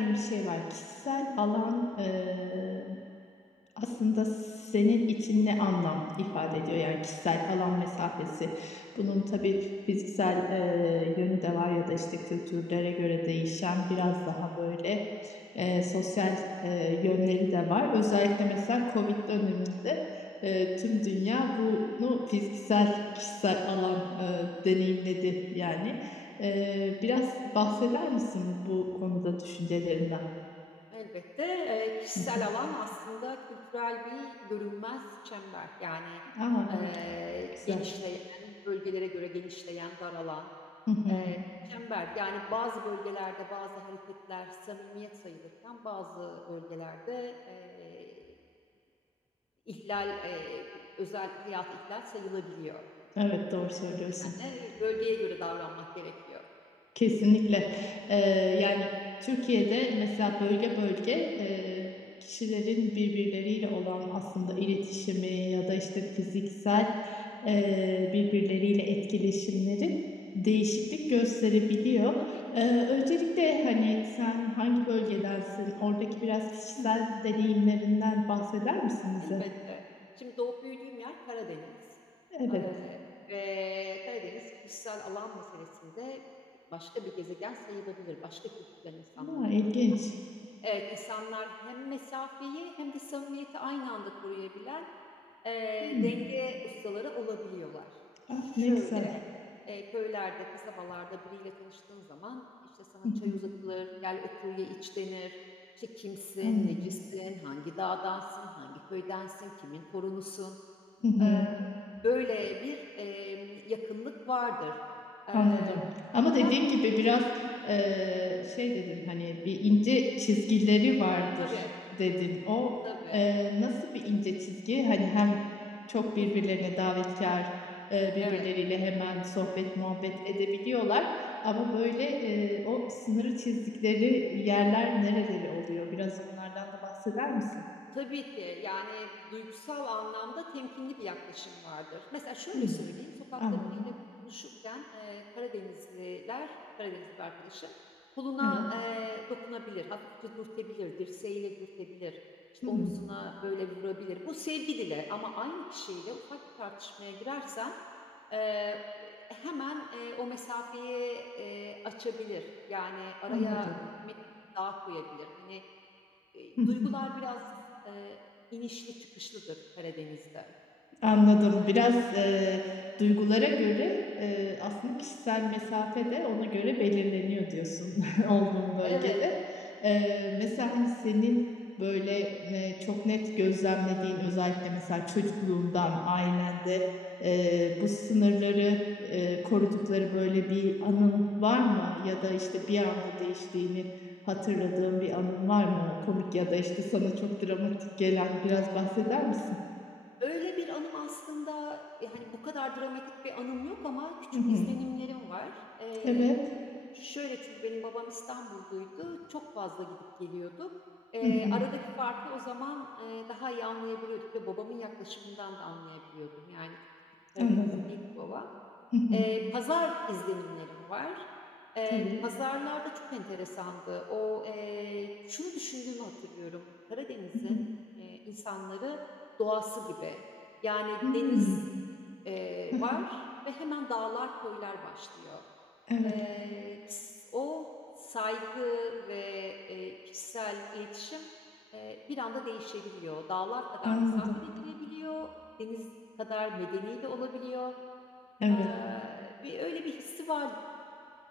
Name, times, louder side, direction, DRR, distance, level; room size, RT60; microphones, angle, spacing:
voice 1, 0.0-3.0 3.8-27.3 27.5-30.2 32.2-32.4 36.4-36.9 37.7-37.8 40.9-41.4 53.2-54.3 57.0-58.9 59.2-69.9 70.3-79.4 82.3-82.7 89.2-90.1 95.8-96.1 98.3-99.1 103.0-103.4 106.4-106.8 111.0-111.5 115.3-115.8 116.1-117.2 117.6-121.5 122.0-122.7 123.1-125.4 125.9-132.8 133.1-137.4 142.5-142.7 143.4-143.9 148.4-148.6 152.6-152.9 163.3-163.7 166.6-166.9 171.0-179.3 179.8-181.4 181.8-186.8 187.2-193.8 194.2-197.7 198.0-199.4 204.3-204.7 206.0-206.4 211.2-211.6 217.4-217.8 218.9-219.2 221.9-222.2 227.5-227.6 231.0-231.6 232.7-232.8 235.9-236.1 243.8-244.4 248.4-248.7, left 3 dB, 80° left, 3 dB, 1.3 m, -29 dB
voice 2, 30.9-36.2 36.7-40.5 41.1-41.4 41.6-44.0 44.3-48.3 49.7-52.8 53.6-53.9 54.2-56.4 67.5-67.7 72.3-72.7 76.8-76.9 79.2-79.8 80.2-81.8 82.5-83.0 83.3-86.2 86.7-88.5 88.8-89.5 90.6-94.9 95.4-97.9 98.3-99.2 99.7-102.5 102.9-105.4 105.8-110.6 111.2-111.7 112.0-114.8 115.2-115.8 116.3-116.5 121.4-121.7 122.8-123.2 126.2-126.5 128.2-128.5 137.9-143.9 144.2-147.7 148.2-152.2 152.7-157.7 158.3-163.7 164.0-164.1 164.5-165.6 166.3-167.4 167.8-168.2 168.5-170.5 171.6-171.8 178.8-179.2 200.2-204.2 204.5-206.3 206.9-210.7 211.1-216.8 217.3-218.5 219.1-221.2 221.7-227.7 228.0-229.0 229.4-230.2 230.6-231.5 232.2-235.4 236.0-237.7 238.0-241.3 241.7-245.3 245.6-245.9 246.2-247.7 248.5-250.5, left 3 dB, 55° left, 3 dB, 0.9 m, -38 dB
16.5 x 10.5 x 7.1 m, 2.7 s
cardioid pair, 55°, 11 cm